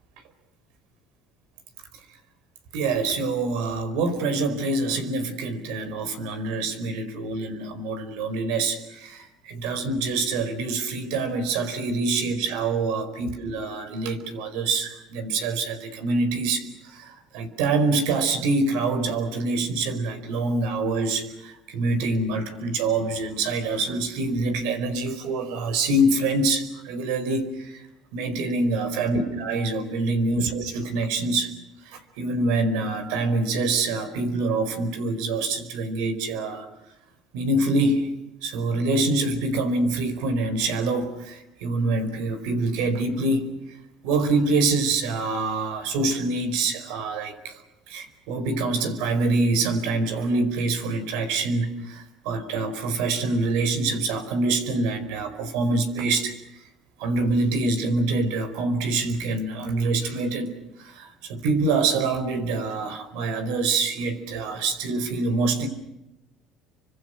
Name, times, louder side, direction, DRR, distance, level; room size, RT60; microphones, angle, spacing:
voice 1, 2.7-27.8 28.1-31.5 31.8-36.7 37.3-38.1 38.4-43.5 44.0-47.6 47.9-56.4 57.0-60.5 60.8-65.7, right 3 dB, 85° right, 10 dB, 4.8 m, -25 dB
29.5 x 25.5 x 6.6 m, 0.92 s
cardioid pair, 110°, 0 cm